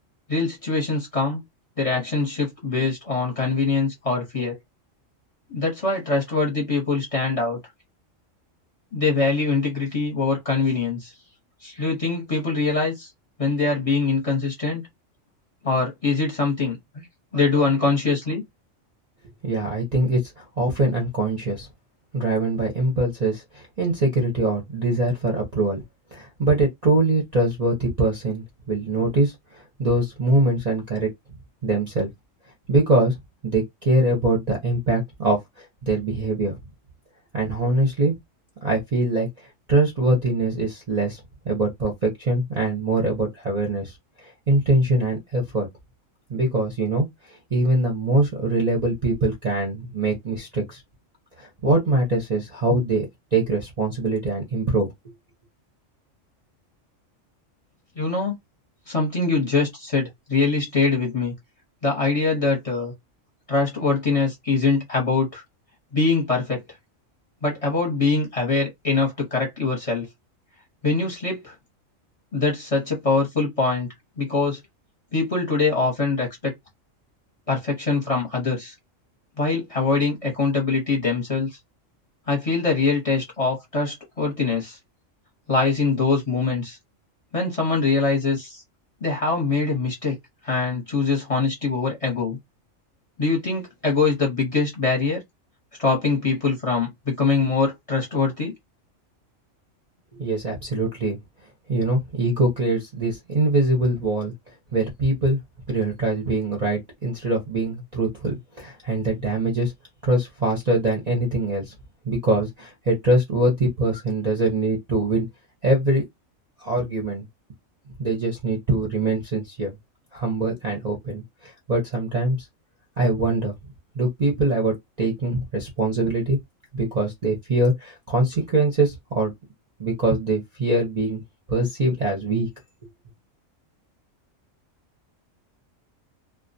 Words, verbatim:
Real situations come, their actions shift based on convenience or fear. That's why trustworthy people stand out. They value integrity over convenience. Do you think people realize when they are being inconsistent, or is it something they do unconsciously? Yeah, I think it's often unconscious, driven by impulses, insecurity, or desire for approval. But a truly trustworthy person will notice those moments and correct themselves because they care about the impact of their behavior. And honestly, I feel like trustworthiness is less about perfection and more about awareness, intention, and effort. Because you know, even the most reliable people can make mistakes. What matters is how they take responsibility and improve. You know, something you just said really stayed with me. The idea that uh, trustworthiness isn't about being perfect, but about being aware enough to correct yourself. When you slip, that's such a powerful point because people today often expect perfection from others while avoiding accountability themselves. I feel the real test of trustworthiness lies in those moments when someone realizes they have made a mistake and chooses honesty over ego. Do you think ego is the biggest barrier stopping people from becoming more trustworthy? Yes, absolutely. You know, ego creates this invisible wall where people prioritize being right instead of being truthful, and that damages trust faster than anything else. Because a trustworthy person doesn't need to win every argument, they just need to remain sincere, humble, and open. But sometimes I wonder, do people ever taking responsibility because they fear consequences or because they fear being perceived as weak?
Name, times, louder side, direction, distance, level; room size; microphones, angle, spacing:
voice 1, 0.3-1.4 1.8-4.6 5.5-7.6 8.9-11.1 11.6-13.1 13.4-14.8 15.6-17.1 17.3-18.4 58.0-58.3 58.9-61.3 61.8-62.9 63.5-65.4 65.9-66.6 67.4-70.1 70.8-71.5 72.3-73.9 74.2-74.6 75.1-76.5 77.5-78.7 79.4-81.5 82.3-84.8 85.5-86.8 87.3-88.6 89.0-90.2 90.4-92.4 93.2-95.2 95.8-98.5, left 4 dB, 30° left, 0.7 m, -23 dB
voice 2, 19.4-21.7 22.1-25.8 26.1-29.3 29.8-31.1 31.6-32.1 32.7-33.1 33.4-36.6 37.3-38.1 38.6-39.3 39.7-41.2 41.5-45.7 46.3-50.8 51.4-54.9 100.1-101.2 101.7-104.3 104.7-105.4 105.7-109.7 110.0-111.7 112.0-115.3 115.6-116.0 116.6-117.3 118.0-119.7 120.1-122.4 123.0-123.5 123.9-126.4 126.7-129.3 129.8-131.2 131.5-132.5, right 2 dB, 45° right, 0.6 m, -23 dB
2.4 x 2.2 x 2.5 m
omnidirectional pair, 1.4 m